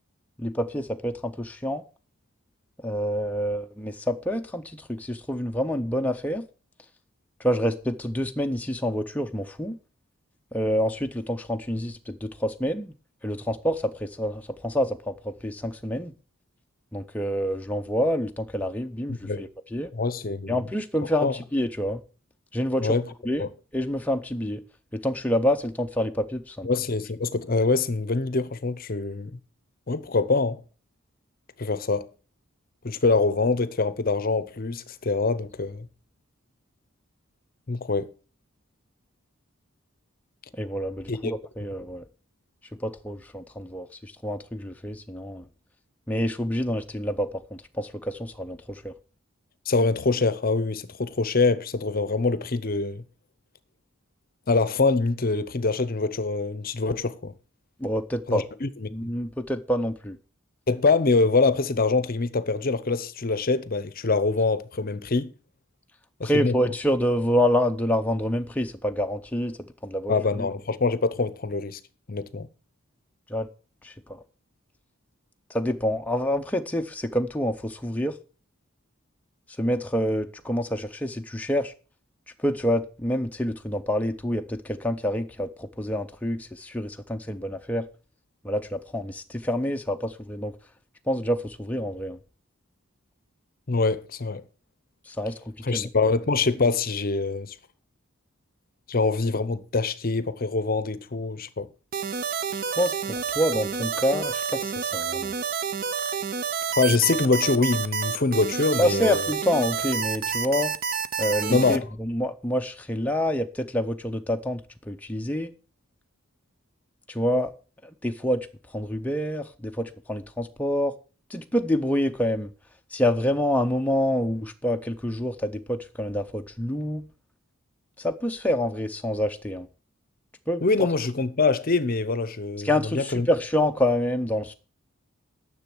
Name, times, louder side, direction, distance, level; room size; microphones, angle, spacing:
voice 1, 0.4-1.8 2.8-6.4 7.4-9.8 10.5-12.9 13.2-16.1 16.9-19.9 20.5-22.0 22.5-23.0 23.2-23.5 23.7-24.6 24.9-26.7 40.5-42.0 42.8-45.5 46.1-48.9 57.8-58.4 58.9-60.2 66.2-70.5 73.3-73.5 73.8-74.2 75.5-78.2 79.6-81.7 82.4-87.9 88.4-90.5 91.1-92.2 95.1-95.9 102.5-105.3 108.8-110.7 111.2-115.5 117.1-117.5 117.8-118.5 118.7-120.9 121.3-122.5 122.9-127.1 128.0-129.7 130.5-130.9 132.6-134.5, equal, 5° left, 0.5 m, -27 dB
voice 2, 19.1-19.5 19.9-20.6 21.2-21.3 22.8-23.0 23.4-23.5 26.6-29.4 29.9-30.6 31.6-32.1 32.8-35.9 37.7-38.1 41.1-41.3 49.7-53.0 54.5-57.3 58.3-59.1 60.7-65.3 66.2-66.6 70.1-71.8 72.1-72.5 93.7-94.4 95.6-97.5 98.9-101.7 106.8-109.3 111.5-111.8 130.6-132.7 132.9-133.3, left 3 dB, 45° left, 0.7 m, -24 dB
sound 1, 101.9-111.8, right 6 dB, 45° right, 0.6 m, -29 dB
10.0 x 6.9 x 6.0 m
head